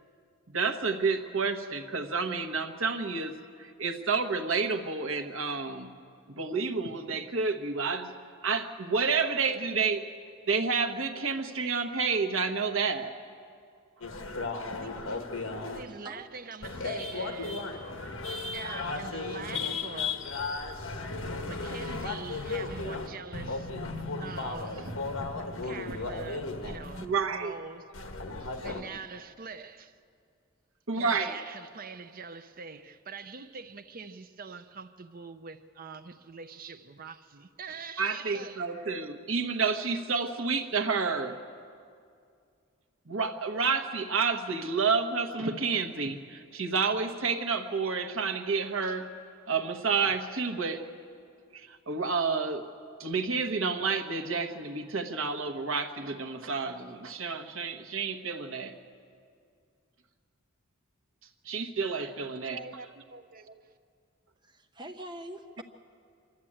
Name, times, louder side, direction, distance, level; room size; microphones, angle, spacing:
voice 1, 0.5-5.9 6.3-10.0 10.5-13.2 27.0-27.6 30.9-31.4 38.0-41.4 43.1-49.2 49.5-50.8 51.5-52.7 53.0-58.8 61.4-62.6, right 4 dB, 70° right, 1.3 m, -30 dB
sound 1, 14.0-15.8 16.6-23.1 23.3-27.1 27.9-28.8, left 3 dB, 65° left, 1.5 m, -35 dB
voice 2, 14.8-15.4 15.6-17.8 18.5-20.4 21.4-23.7 24.2-25.0 25.6-27.8 28.4-30.0 30.9-39.0 62.5-63.7, right 5 dB, 45° right, 0.6 m, -44 dB
voice 3, 15.6-16.4 64.4-65.6, right 1 dB, 20° right, 0.9 m, -45 dB
25.0 x 13.0 x 8.8 m
head